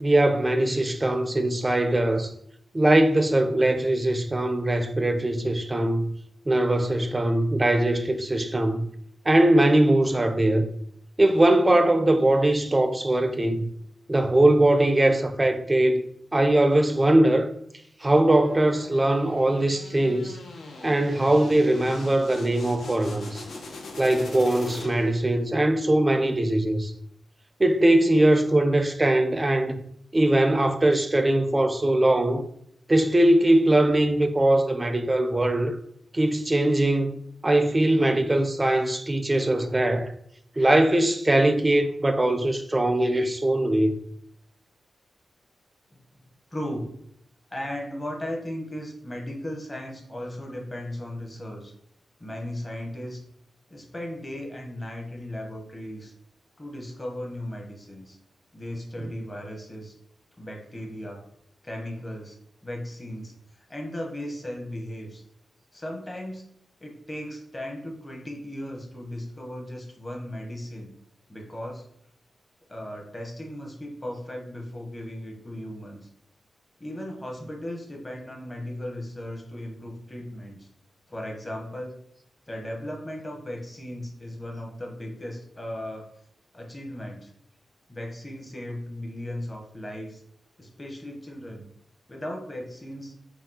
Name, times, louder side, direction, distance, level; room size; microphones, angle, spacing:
voice 1, 0.0-2.3 2.7-6.1 6.5-8.9 9.3-10.7 11.2-13.7 14.1-16.1 16.3-17.5 18.0-20.4 20.8-23.4 24.0-26.9 27.6-29.8 30.1-32.4 32.9-35.7 36.1-37.2 37.4-40.1 40.6-44.0, right 1 dB, 20° right, 0.4 m, -21 dB
sound 1, 18.4-25.3, left 2 dB, 90° left, 0.7 m, -42 dB
voice 2, 46.5-46.9 47.5-51.7 52.2-53.2 53.7-56.1 56.6-58.2 58.5-59.9 60.4-61.2 61.6-62.4 62.6-63.3 63.7-65.2 65.7-66.5 66.8-70.9 71.3-71.8 72.7-76.1 76.8-80.7 81.1-81.9 82.5-86.1 86.5-87.3 87.9-90.2 90.6-91.6 92.1-93.1, left 1 dB, 20° left, 0.8 m, -36 dB
5.8 x 2.3 x 2.8 m
wide cardioid pair, 120°, 0 cm